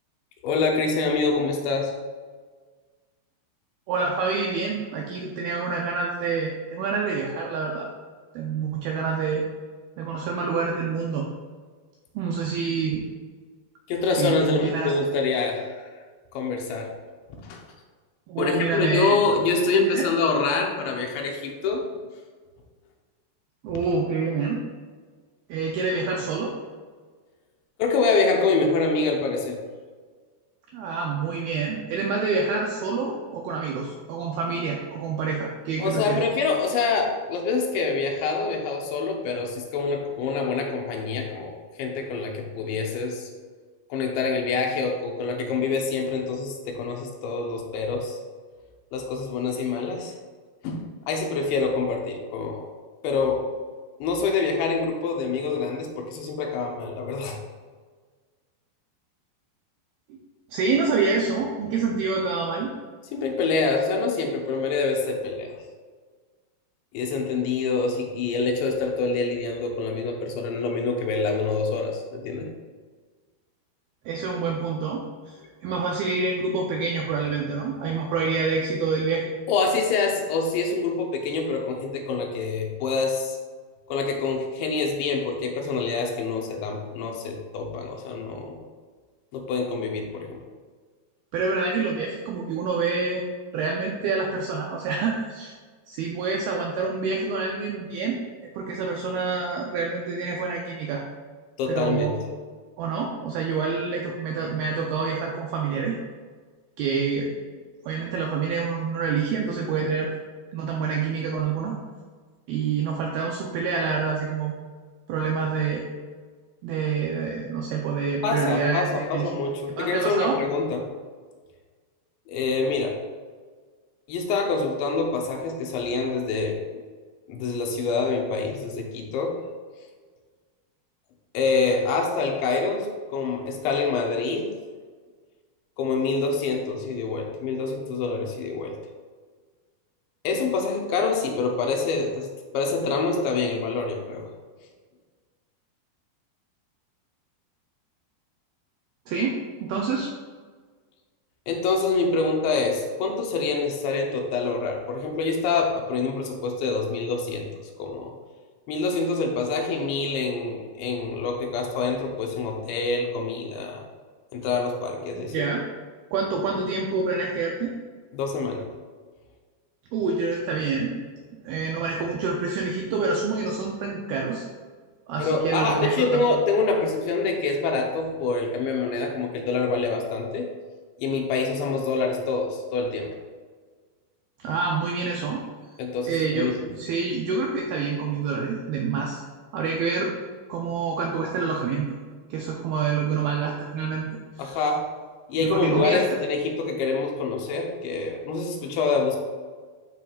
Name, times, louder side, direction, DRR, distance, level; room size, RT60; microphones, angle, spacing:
voice 1, 0.4-1.9 13.9-15.9 16.3-16.9 17.4-17.6 18.4-21.9 27.8-29.6 35.8-43.3 43.9-48.2 48.9-50.1 50.6-52.7 53.0-53.4 54.0-57.4 63.1-65.5 66.9-72.5 79.5-83.4 83.9-88.6 89.3-90.4 101.6-102.2 118.2-120.9 122.3-123.0 124.1-126.6 127.3-129.4 131.3-134.5 135.8-138.8 140.2-144.3 151.5-157.5 157.8-158.1 158.7-163.8 164.3-165.5 168.1-168.7 175.2-180.5 181.0-183.1 185.8-186.6 194.4-194.8 195.3-199.2, left 4 dB, 80° left, 2 dB, 3.1 m, -26 dB
voice 2, 3.9-7.9 8.3-9.4 10.0-11.3 12.2-13.0 14.2-15.0 18.3-19.2 19.9-20.0 23.6-24.6 25.5-26.5 30.7-36.2 60.1-60.2 60.5-62.7 74.1-79.2 91.3-93.3 93.5-95.5 95.9-98.2 98.6-101.0 101.7-102.1 102.8-106.0 106.8-107.3 107.9-110.1 110.5-111.8 112.5-114.5 115.1-115.8 116.6-119.3 119.8-120.4 149.1-150.1 165.1-165.6 166.1-167.8 169.9-171.0 171.4-174.5 175.1-176.3 184.4-185.4 186.1-189.2 189.5-190.1 190.5-191.9 192.3-194.1 194.4-194.6 195.3-196.2, right 5 dB, 90° right, 0 dB, 2.1 m, -27 dB
11.5 x 4.6 x 2.4 m, 1.5 s
omnidirectional pair, 5.1 m